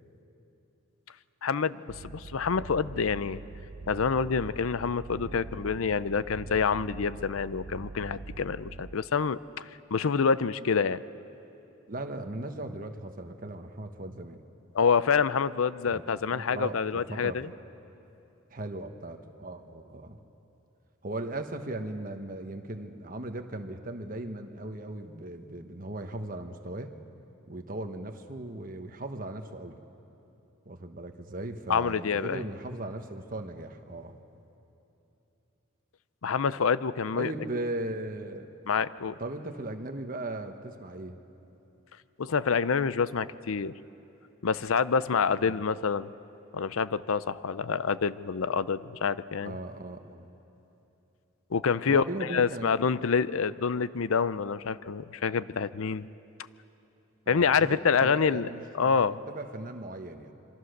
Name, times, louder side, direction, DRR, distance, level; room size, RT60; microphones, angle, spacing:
voice 1, 1.4-3.4 3.9-11.0 14.7-17.5 31.7-32.4 36.2-37.3 38.7-39.1 42.2-43.7 44.4-46.1 46.5-49.6 51.5-56.1 57.3-58.5 58.8-59.2, left 5 dB, 90° left, 16 dB, 0.6 m, -27 dB
sound 1, 1.9-9.0, right 3 dB, 60° right, 0.6 m, -43 dB
voice 2, 11.9-14.4 15.8-16.0 16.3-17.5 18.5-20.2 21.0-26.9 27.5-29.8 30.6-34.2 37.1-38.5 39.2-41.2 45.4-45.6 49.4-50.3 51.9-52.7 57.3-60.3, right 2 dB, 40° right, 6 dB, 1.3 m, -38 dB
26.0 x 24.0 x 6.6 m, 2.9 s
head